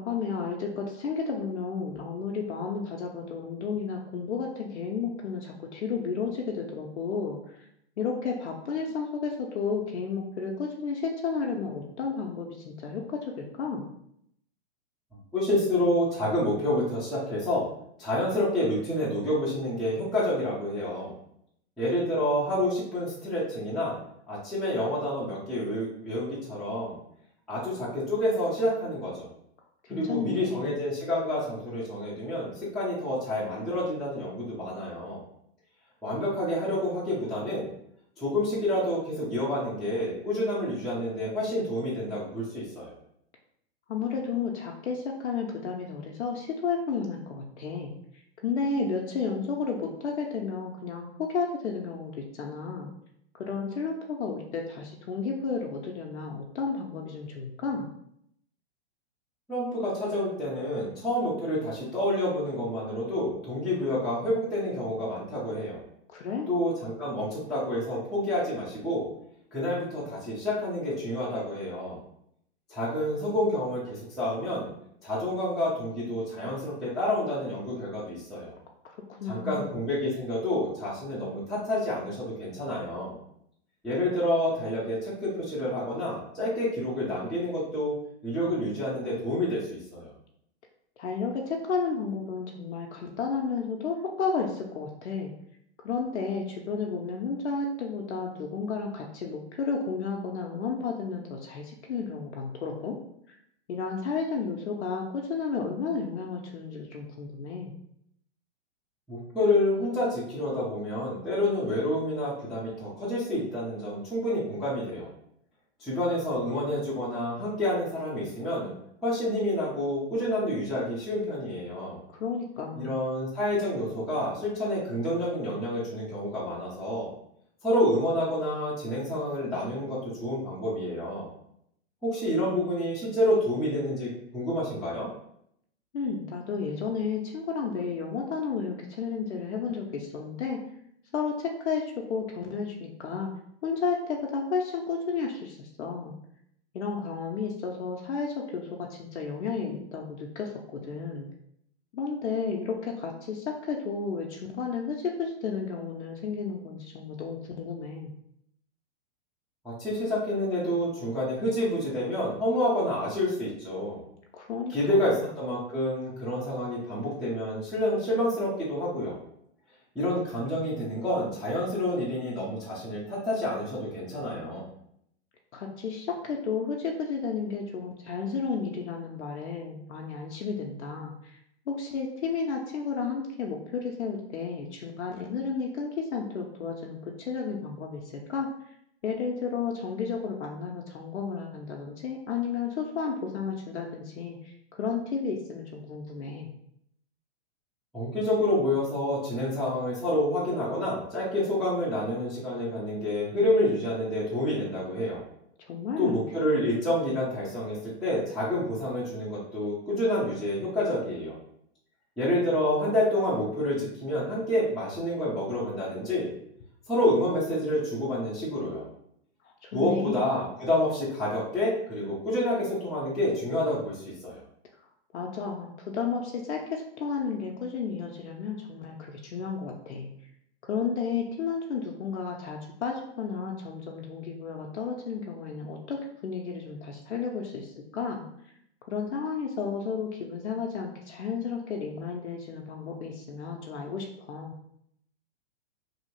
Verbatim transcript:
나가며 아이들까지 챙기다 보면 아무리 마음을 다잡아도 운동이나 공부 같은 개인 목표는 자꾸 뒤로 미뤄지게 되더라고. 이렇게 바쁜 일상 속에서도 개인 목표를 꾸준히 실천하려면 어떤 방법이 진짜 효과적일까? 바쁘실수록 작은 목표부터 시작해서 자연스럽게 루틴에 녹여보시는 게 효과적이라고 해요. 예를 들어 하루 십 분 스트레칭이나 아침에 영어 단어 몇 개 외우기처럼 아주 작게 쪼개서 시작하는 거죠. 그리고 미리 괜찮네. 정해진 시간과 장소를 정해두면 습관이 더 잘 만들어진다는 연구도 많아요. 완벽하게 하려고 하기보다는 조금씩이라도 계속 이어가는 게 꾸준함을 유지하는 데 훨씬 도움이 된다고 볼 수 있어요. 아무래도 작게 시작하면 부담이 덜해서 시도해볼 만할 것 같아. 근데 며칠 연속으로 못하게 되면 그냥 포기하게 되는 경우도 있잖아. 그런 슬럼프가 올 때 다시 동기부여를 얻으려면 어떤 방법이 좀 좋을까? 트럼프가 찾아올 때는 처음 목표를 다시 떠올려 보는 것만으로도 동기부여가 회복되는 경우가 많다고 해요. 그래? 또 잠깐 멈췄다고 해서 포기하지 마시고 그날부터 다시 시작하는 게 중요하다고 해요. 작은 성공 경험을 계속 쌓으면 자존감과 동기도 자연스럽게 따라온다는 연구 결과도 있어요. 잠깐 그렇구나. 공백이 생겨도 자신을 너무 탓하지 않으셔도 괜찮아요. 예를 들어 달력에 체크 표시를 하거나 짧게 기록을 남기는 것도 의욕을 유지하는 데 도움이 될 수 있어요. 달력에 체크하는 방법은 정말 간단하면서도 효과가 있을 것 같아. 그런데 주변을 보면 혼자 할 때보다 누군가랑 같이 목표를 공유하거나 응원받으면 더 잘 지키는 경우가 많더라고. 이런 사회적 요소가 꾸준함에 얼마나 영향을 주는지도 좀 궁금해. 목표를 혼자 지키려다 보면 때로는 외로움이나 부담이 더 커질 수 있다는 점 충분히 공감이 돼요. 주변에서 응원해주거나 함께하는 사람이 있으면 훨씬 힘이 나고 꾸준함도 유지하기 쉬운 편이에요. 그러니까. 이런 사회적 요소가 실천에 긍정적인 영향을 주는 경우가 많아서 서로 응원하거나 진행 상황을 나누는 것도 좋은 방법이에요. 혹시 이런 부분이 실제로 도움이 되는지 궁금하신가요? 응, 나도 예전에 친구랑 매일 영어 단어 외우기 챌린지를 해본 적이 있었는데 서로 체크해주고 격려해주니까 혼자 할 때보다 훨씬 꾸준히 할 수 있었어. 이런 경험이 있어서 사회적 요소가 진짜 영향이 있다고 느꼈었거든. 그런데 이렇게 같이 시작해도 왜 중간에 흐지부지 되는 경우는 생기는 건지 정말 너무 궁금해. 같이 시작했는데도 중간에 흐지부지 되면 허무하거나 아쉬울 수 있죠. 기대가 그러니까. 있었던 만큼 그런 상황이 반복되면 실망, 실망스럽기도 하고요. 이런 감정이 드는 건 자연스러운 일이니 너무 자신을 탓하지 않으셔도 괜찮아요. 같이 시작해도 흐지부지 되는 게 좀 자연스러운 일이라는 말에 많이 안심이 된다. 혹시 팀이나 친구랑 함께 목표를 세울 때 중간에 흐름이 끊기지 않도록 도와주는 구체적인 방법이 있을까? 예를 들어 정기적으로 만나서 점검을 한다든지 아니면 소소한 보상을 준다든지 그런 팁이 있으면 좀 궁금해. 정기적으로 모여서 진행 상황을 서로 확인하거나 짧게 소감을 나누는 시간을 갖는 게 흐름을 유지하는 데 도움이 된다고 해요. 또 정말? 목표를 일정 기간 달성했을 때 작은 보상을 주는 것도 꾸준함 유지에 효과적이에요. 예를 들어 한 달 동안 목표를 지키면 함께 맛있는 걸 먹으러 간다든지 서로 응원 메시지를 주고받는 식으로요. 좋네. 무엇보다 부담 없이 가볍게 그리고 꾸준하게 소통하는 게 중요하다고 볼 수 있어요. 맞아. 부담 없이 짧게 소통하는 게 꾸준히 이어지려면 정말 그게 중요한 것 같아. 그런데 팀원 중 누군가가 자주 빠지거나 점점 동기부여가 떨어지는 경우에는 어떻게 분위기를 좀 다시 살려볼 수 있을까? 그런 상황에서 서로 기분 상하지 않게 자연스럽게 리마인드 해주는 방법이 있으면 좀 알고 싶어.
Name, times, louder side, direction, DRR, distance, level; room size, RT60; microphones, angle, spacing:
voice 1, 0.0-7.6 8.0-13.9 29.9-30.7 43.9-47.9 48.4-52.9 53.4-57.9 66.1-66.5 78.8-79.7 91.0-95.3 95.8-103.0 103.3-103.4 103.7-107.7 122.1-123.0 135.9-140.6 141.1-143.3 143.6-146.1 146.7-151.3 151.9-158.1 164.3-165.2 175.5-181.1 181.7-188.5 189.0-196.5 205.6-206.2 219.4-220.2 225.1-230.1 230.7-238.2 238.9-244.5, left 5 dB, 85° left, 1 dB, 0.5 m, -32 dB
voice 2, 15.3-17.7 18.0-21.1 21.8-24.0 24.3-27.0 27.5-29.3 29.9-35.2 36.0-37.7 38.2-42.9 59.5-65.8 66.5-69.1 69.5-72.0 72.7-74.7 75.0-78.5 79.3-83.2 83.8-87.9 88.2-90.1 109.1-115.1 115.8-118.7 119.0-122.0 122.7-127.1 127.6-131.3 132.0-135.1 159.6-164.0 164.7-169.2 170.0-174.6 197.9-205.2 206.0-211.3 212.2-216.3 216.9-218.8 219.7-224.4, left 1 dB, ahead, -10 dB, 0.3 m, -28 dB
2.7 x 2.5 x 2.9 m, 0.72 s
hypercardioid pair, 125°, 34 cm